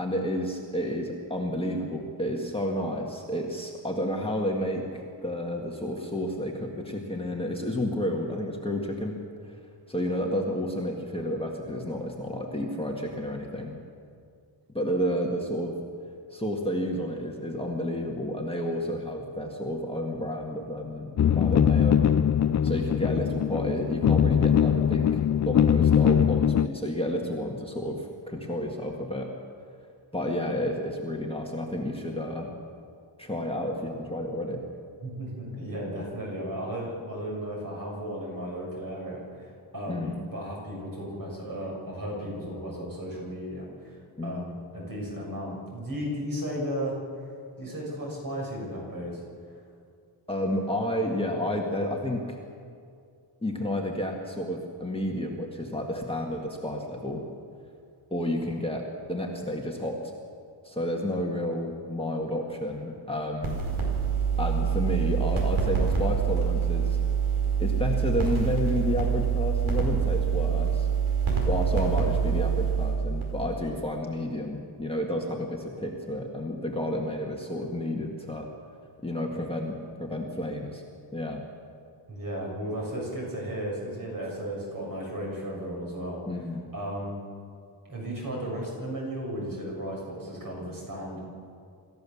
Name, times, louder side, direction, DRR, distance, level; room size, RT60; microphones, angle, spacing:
voice 1, 0.0-9.6 9.9-13.8 14.7-15.7 16.3-22.0 22.6-29.3 30.1-32.5 33.2-34.6 39.9-40.2 44.2-44.4 50.3-52.4 53.4-57.2 58.1-58.8 59.1-60.1 60.6-63.6 64.4-67.0 67.6-70.9 71.5-78.5 79.0-80.8 81.1-81.4 86.3-86.7, left 1 dB, 10° left, -1 dB, 1.7 m, -31 dB
sound 1, 21.2-26.7, left 9 dB, 35° left, 0.4 m, -22 dB
voice 2, 35.0-47.2 47.6-49.2 82.1-86.4 86.7-87.2 87.9-91.2, equal, 40° right, -3 dB, 7.0 m, -35 dB
sound 2, 63.4-73.7, right 7 dB, 70° right, 4.9 m, -26 dB
26.5 x 14.0 x 7.1 m, 2.3 s
wide cardioid pair, 125°, 50 cm